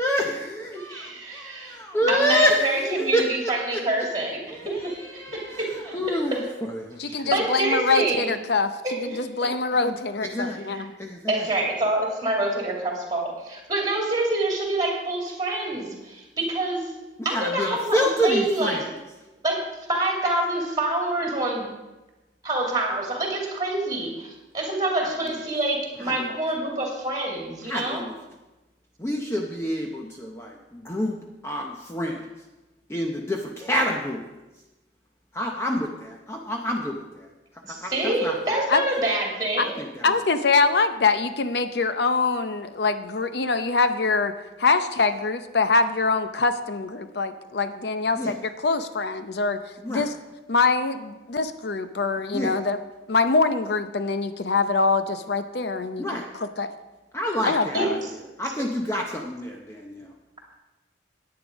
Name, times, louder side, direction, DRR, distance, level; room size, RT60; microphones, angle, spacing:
voice 1, 0.0-3.2 3.7-4.1 4.5-7.1 9.7-9.9 10.2-10.6 11.0-11.5 17.2-18.9 25.3-25.4 26.0-26.3 27.7-28.1 29.0-31.2 31.4-32.3 32.9-34.4 35.3-37.3 37.7-38.6 39.6-40.1 48.1-48.4 49.8-50.1 52.3-52.6 56.0-56.3 57.1-60.1, equal, 15° left, 1 dB, 0.7 m, -28 dB
voice 2, 0.9-1.8 2.1-4.7 5.1-6.4 7.3-8.3 8.8-9.2 11.3-16.9 17.2-18.7 19.4-19.6 19.9-21.7 22.4-28.0 37.6-39.8 57.7-58.1, right 2 dB, 20° right, -1 dB, 2.5 m, -26 dB
voice 3, 7.0-8.7 9.0-10.9 38.7-38.8 39.6-39.7 40.0-44.3 44.6-49.6 49.9-50.1 50.5-52.8 53.1-56.0 56.6-56.7 57.4-58.0, left 4 dB, 60° left, 10 dB, 0.7 m, -24 dB
10.5 x 8.9 x 5.0 m, 1.1 s
head